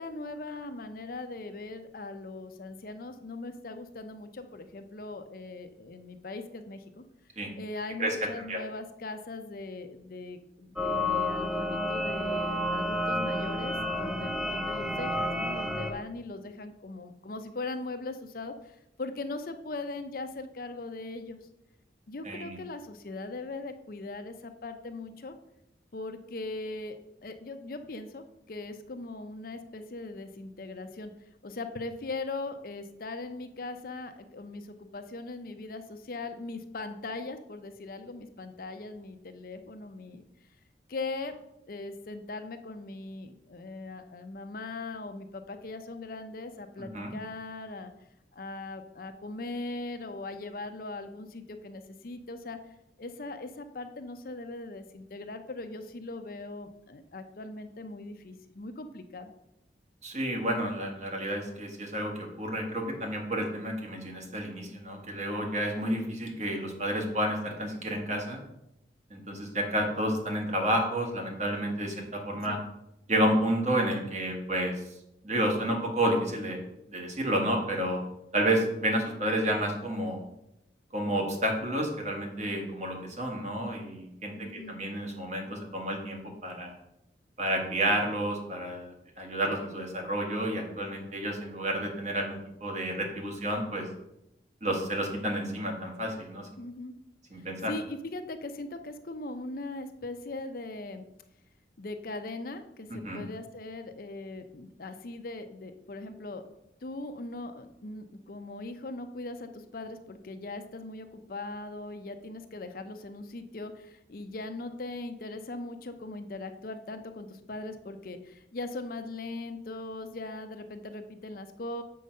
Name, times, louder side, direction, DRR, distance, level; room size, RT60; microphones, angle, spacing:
voice 1, 0.0-7.0 7.5-21.4 22.1-25.4 25.9-31.1 31.4-40.2 40.9-41.4 41.7-47.9 48.3-52.6 53.0-59.3 72.5-72.6 84.4-84.8 96.6-96.9 97.3-101.1 101.8-106.4 106.8-121.8, left 2 dB, 55° left, 8 dB, 0.6 m, -40 dB
sound 1, 10.8-15.9, left 1 dB, 5° right, 0.5 m, -30 dB
voice 2, 22.2-22.6 46.8-47.1 60.0-68.4 69.1-72.6 73.1-74.7 75.2-78.0 78.3-80.2 80.9-86.8 87.4-93.8 94.6-96.5 97.3-97.7 103.0-103.2, right 1 dB, 40° right, 1 dB, 1.6 m, -30 dB
6.7 x 4.6 x 6.4 m, 0.85 s
head